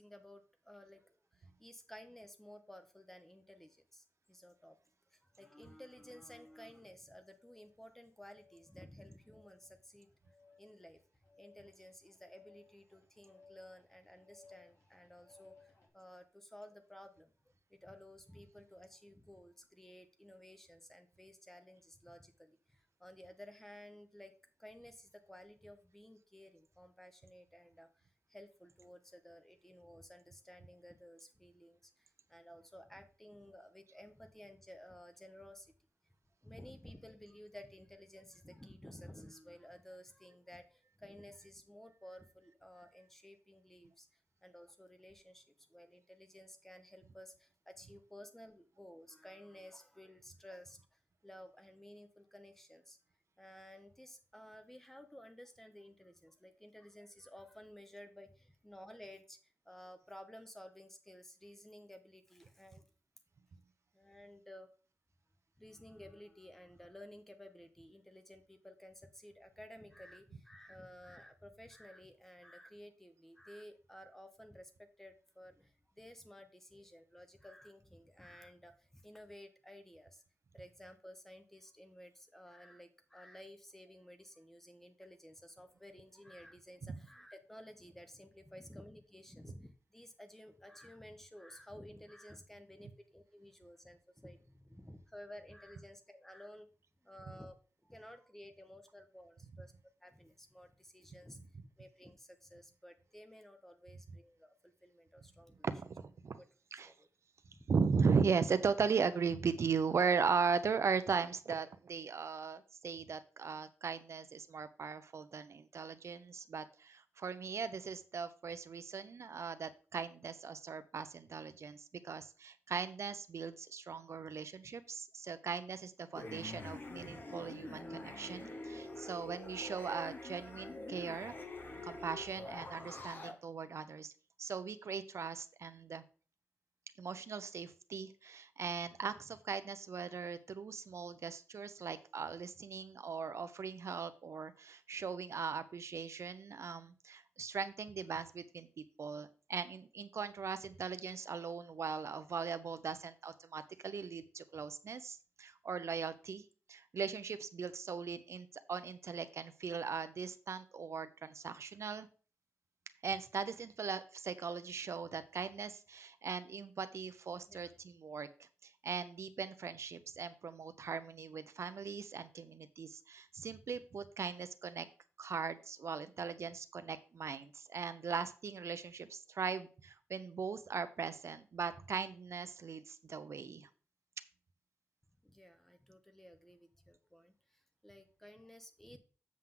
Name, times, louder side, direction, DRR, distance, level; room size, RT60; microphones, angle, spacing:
voice 1, 0.0-4.7 5.1-10.1 10.6-11.0 11.4-17.3 17.7-24.3 24.6-35.7 36.4-53.0 53.4-62.8 63.9-64.7 65.6-80.2 80.5-96.7 97.0-97.6 97.8-99.7 100.0-105.7 106.4-106.5 106.7-107.1 107.5-107.7 167.5-167.7 185.2-189.0, left 1 dB, 5° left, 7 dB, 1.0 m, -55 dB
Big Bang, 4.4-4.6 5.3-5.7 6.3-6.7 7.3-7.7 8.2-8.7 9.2-15.9, left 4 dB, 70° left, 2.6 m, -65 dB
voice 2, 105.6-106.4 106.7-106.9 107.7-131.3 131.8-134.1 134.4-136.0 137.0-162.1 163.0-174.9 175.2-183.7, right 5 dB, 65° right, 12 dB, 0.7 m, -38 dB
sound 1, 126.2-133.3, left 2 dB, 40° left, 1.2 m, -46 dB
7.5 x 7.3 x 3.8 m, 0.37 s
wide cardioid pair, 180°, 5 cm